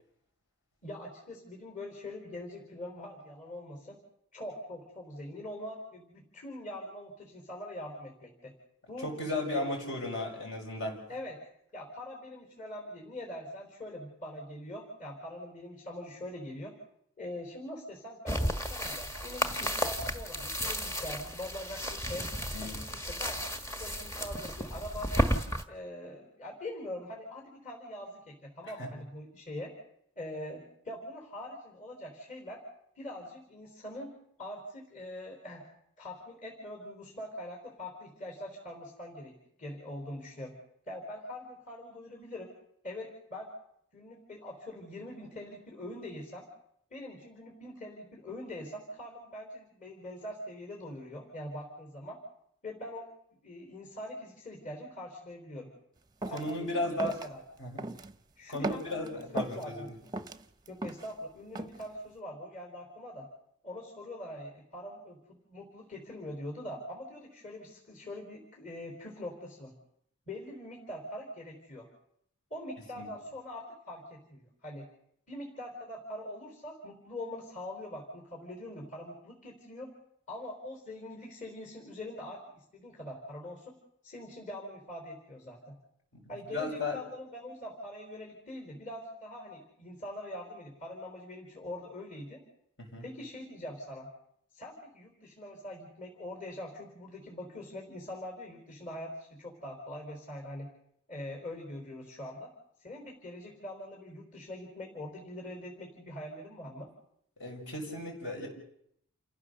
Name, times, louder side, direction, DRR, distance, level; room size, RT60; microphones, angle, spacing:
voice 1, 0.8-4.0 4.3-8.5 8.9-9.1 9.5-9.7 11.1-11.4 11.7-16.7 17.2-22.3 22.9-25.1 25.7-29.7 30.2-32.6 33.0-34.1 34.4-35.6 36.0-39.3 39.6-40.5 40.9-42.5 42.8-43.5 43.9-46.5 46.9-52.2 52.6-53.1 53.4-55.7 56.3-57.4 58.4-59.9 60.7-63.3 63.6-69.7 70.3-71.9 72.5-74.8 75.3-79.9 80.3-83.7 84.0-85.7 86.3-92.4 93.0-94.1 94.5-100.7 101.1-102.5 102.8-106.9, left 1 dB, 35° left, 1 dB, 4.3 m, -43 dB
voice 2, 9.0-11.0 22.5-22.8 28.8-28.9 56.3-57.2 57.6-57.8 58.5-59.9 73.0-73.1 86.1-87.0 92.8-93.0 107.4-108.5, left 2 dB, 55° left, 1 dB, 6.3 m, -35 dB
sound 1, 18.3-25.6, equal, 15° left, 1.4 m, -33 dB
sound 2, 56.2-56.5 57.0-57.3 57.8-58.1 58.5-59.6 60.0-61.1 61.6-61.9, right 2 dB, 20° right, 0.8 m, -37 dB
29.0 x 16.0 x 6.8 m, 0.72 s
head